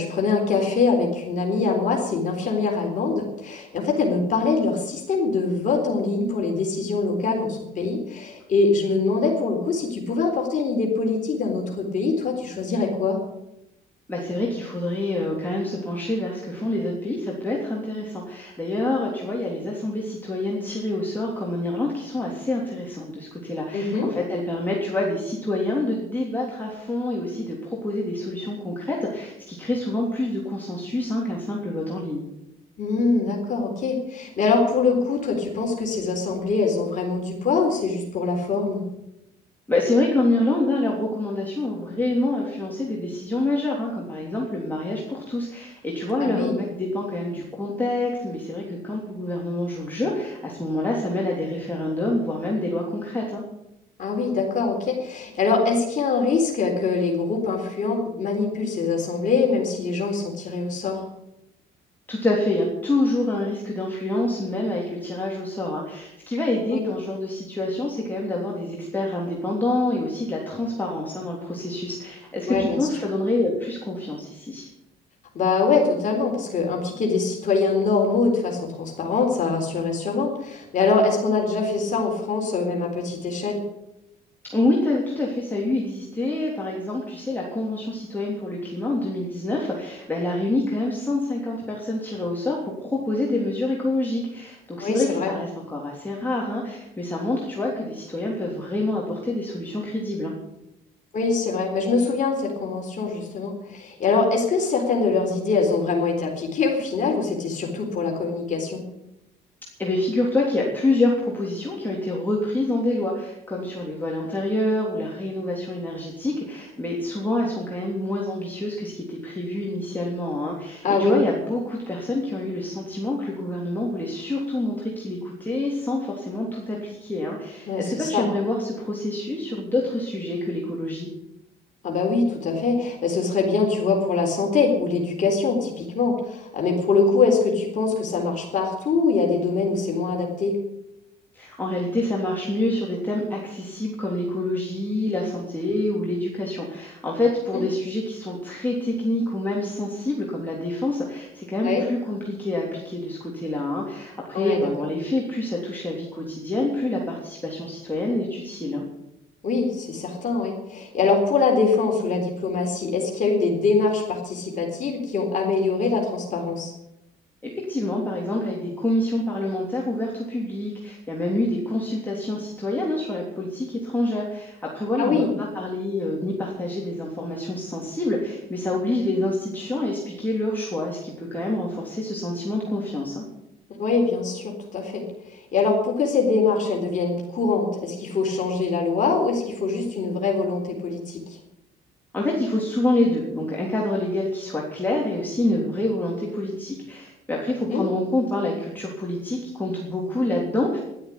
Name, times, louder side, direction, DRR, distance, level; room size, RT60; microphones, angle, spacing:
voice 1, 0.0-13.2 23.7-24.1 32.8-38.8 46.2-46.5 54.0-61.0 66.7-66.8 72.5-72.8 75.3-83.6 94.8-95.3 101.1-108.8 120.8-121.1 127.7-128.3 131.8-140.6 147.5-147.6 151.6-151.8 154.3-154.6 159.4-166.7 175.0-175.3 183.8-185.0 185.3-191.4 197.7-197.8, left 4 dB, 50° left, 0 dB, 3.8 m, -23 dB
voice 2, 14.1-32.2 39.7-53.4 62.1-74.7 84.5-100.3 109.8-131.1 141.3-158.9 167.4-183.2 192.1-200.8, left 2 dB, 10° left, -3 dB, 3.3 m, -27 dB
13.0 x 12.0 x 8.4 m, 0.86 s
cardioid pair, 110°, 17 cm